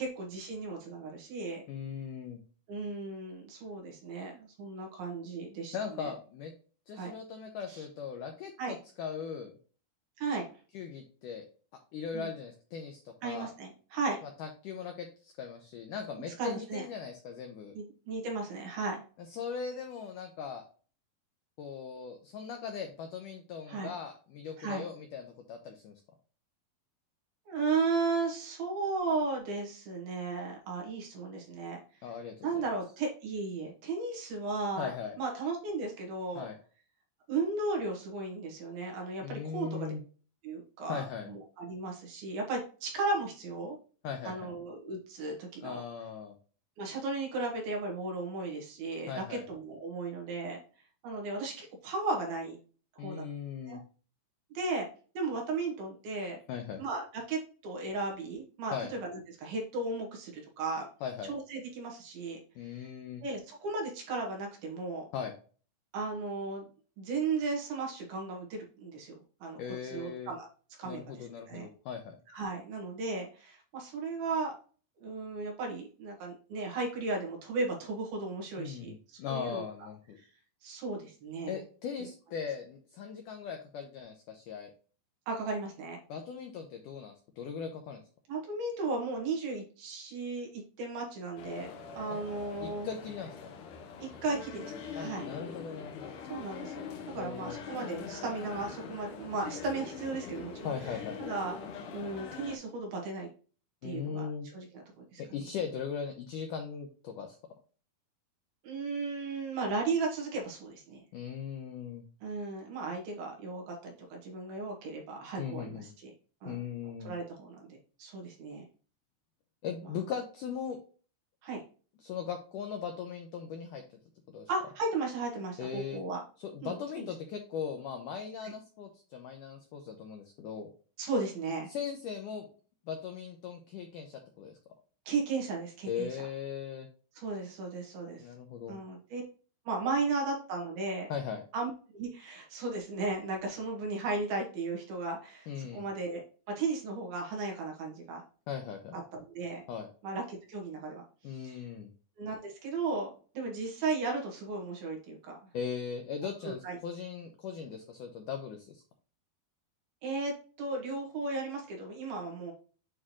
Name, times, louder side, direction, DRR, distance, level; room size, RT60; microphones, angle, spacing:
voice 1, 0.0-1.6 2.7-6.1 6.9-7.1 7.7-7.9 8.6-8.7 10.2-10.5 12.1-12.3 13.2-14.2 16.4-16.9 17.8-19.0 23.7-23.9 24.6-24.9 27.5-31.8 32.4-34.9 35.2-36.5 37.3-39.9 40.4-43.8 44.3-45.8 46.8-50.6 51.0-52.6 53.0-53.2 53.7-53.8 54.6-54.9 55.2-56.4 56.8-60.9 61.3-62.4 62.8-62.9 63.2-65.1 65.9-66.6 67.0-70.5 70.8-71.7 72.3-74.5 75.0-79.9 80.2-80.3 80.6-81.6 85.3-86.0 88.3-92.9 94.0-95.3 96.3-100.7 101.2-101.5 101.9-103.3 103.8-104.3 104.5-105.2 108.6-111.0 112.2-116.1 116.4-116.6 117.0-118.6 121.4-121.6 124.5-126.2 126.6-127.1 131.0-131.7 135.1-136.1 137.2-138.2 138.7-139.2 139.7-141.1 141.5-146.2 146.6-148.2 148.9-149.6 150.0-151.0 151.4-151.6 152.2-155.4 156.4-156.8 160.0-160.3 160.6-162.5, right 3 dB, 70° right, 0 dB, 3.5 m, -35 dB
voice 2, 1.7-2.4 5.7-6.5 6.9-9.6 10.7-11.5 11.9-13.5 14.4-17.7 19.3-20.6 21.6-26.0 32.0-32.5 34.8-35.2 36.4-36.6 39.2-40.0 40.9-41.3 44.0-44.5 45.6-46.4 49.1-49.4 53.0-53.8 56.5-56.8 58.7-58.9 61.0-61.3 62.6-63.2 65.1-65.3 69.6-70.3 70.8-72.2 78.6-80.2 81.5-84.7 86.1-88.0 92.6-93.5 95.0-96.2 97.2-97.6 100.6-101.2 103.8-104.5 105.2-107.4 111.1-112.1 115.4-115.9 116.5-117.1 119.6-120.8 122.0-123.8 124.3-124.5 125.6-126.0 126.4-130.7 131.7-132.5 132.9-134.6 135.9-136.9 138.2-138.8 141.1-141.4 145.5-145.9 148.5-149.0 149.7-149.9 151.2-151.9 155.5-158.8, left 7 dB, 85° left, 4 dB, 1.8 m, -39 dB
sound 1, 91.4-102.6, left 6 dB, 70° left, 2.1 m, -43 dB
8.8 x 3.7 x 3.0 m, 0.39 s
omnidirectional pair, 4.7 m